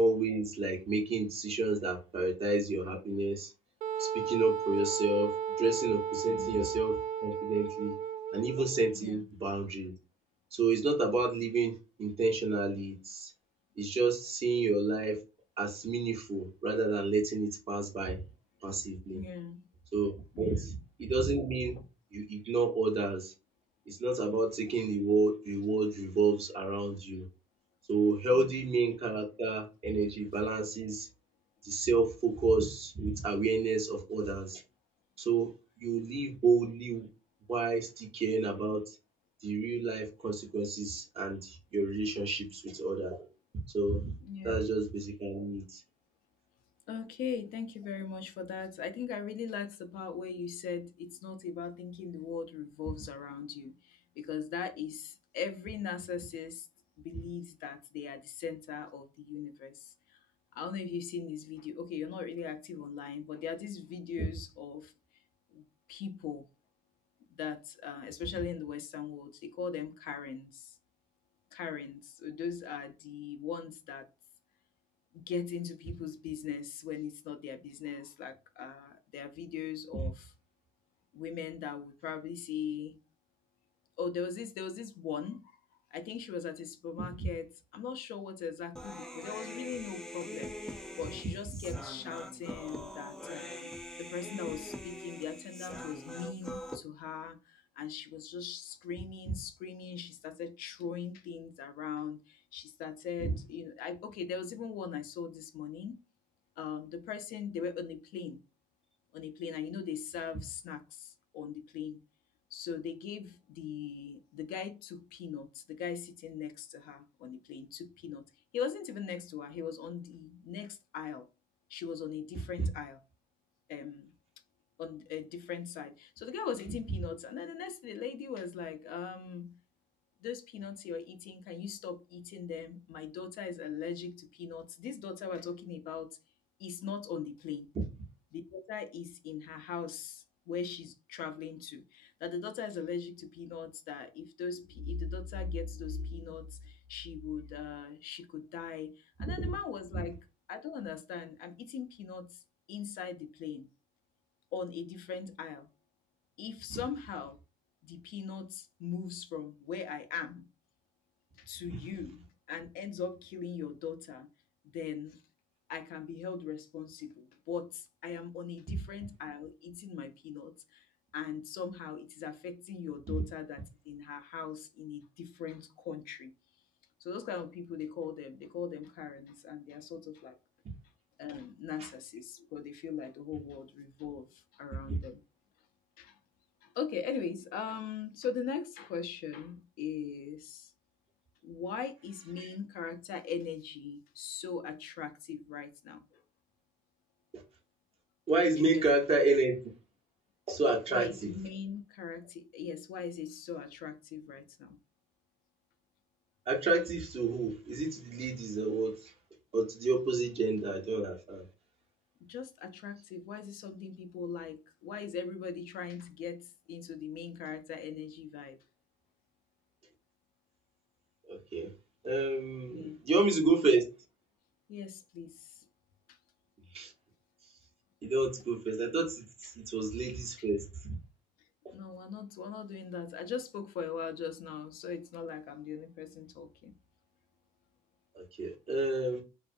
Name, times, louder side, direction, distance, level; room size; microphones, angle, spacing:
voice 1, 0.0-3.5 4.0-5.3 5.6-8.0 8.3-9.9 10.5-13.3 13.8-15.2 15.6-18.2 18.6-19.2 19.9-21.8 22.1-23.3 23.9-27.3 27.9-31.1 31.6-34.6 35.2-37.1 37.5-39.0 39.4-43.2 43.7-44.1 44.4-45.8 79.9-80.1 87.2-87.3 103.2-103.3 122.6-122.7 149.4-149.5 149.9-150.0 168.7-168.8 173.1-173.2 184.9-185.0 198.3-199.6 200.5-201.3 206.5-209.1 209.5-211.4 221.3-221.7 222.0-223.8 226.7-226.9 228.0-230.6 238.1-239.2, right 3 dB, 40° right, 0.9 m, -30 dB
Wind instrument woodwind instrument, 3.8-8.9, right 9 dB, 65° right, 0.4 m, -35 dB
voice 2, 6.3-6.6 8.9-9.2 19.1-19.7 20.3-20.8 28.3-28.6 29.9-30.0 30.8-30.9 44.2-44.6 46.9-56.7 57.0-60.2 60.5-64.9 65.5-65.6 65.9-66.4 67.4-70.8 71.5-74.1 75.1-80.3 81.1-83.0 84.0-85.5 85.9-93.7 94.0-106.0 106.6-108.4 109.1-112.0 112.5-118.2 118.5-121.3 121.7-123.0 123.7-124.1 124.8-129.6 130.2-136.2 136.6-137.7 138.3-152.4 152.7-153.7 154.5-155.7 156.4-157.4 157.8-160.5 161.4-164.3 164.7-165.2 165.7-170.9 171.1-176.3 177.0-180.4 181.2-185.2 186.0-186.2 186.6-190.7 191.4-196.2 198.4-198.9 200.9-204.8 212.2-218.6 222.7-223.0 224.7-225.7 226.1-226.2 230.4-230.5 231.7-236.8, left 7 dB, 80° left, 0.5 m, -40 dB
Human voice, 88.7-96.8, equal, 5° left, 0.3 m, -44 dB
2.5 x 2.5 x 2.5 m
cardioid pair, 100°, 15 cm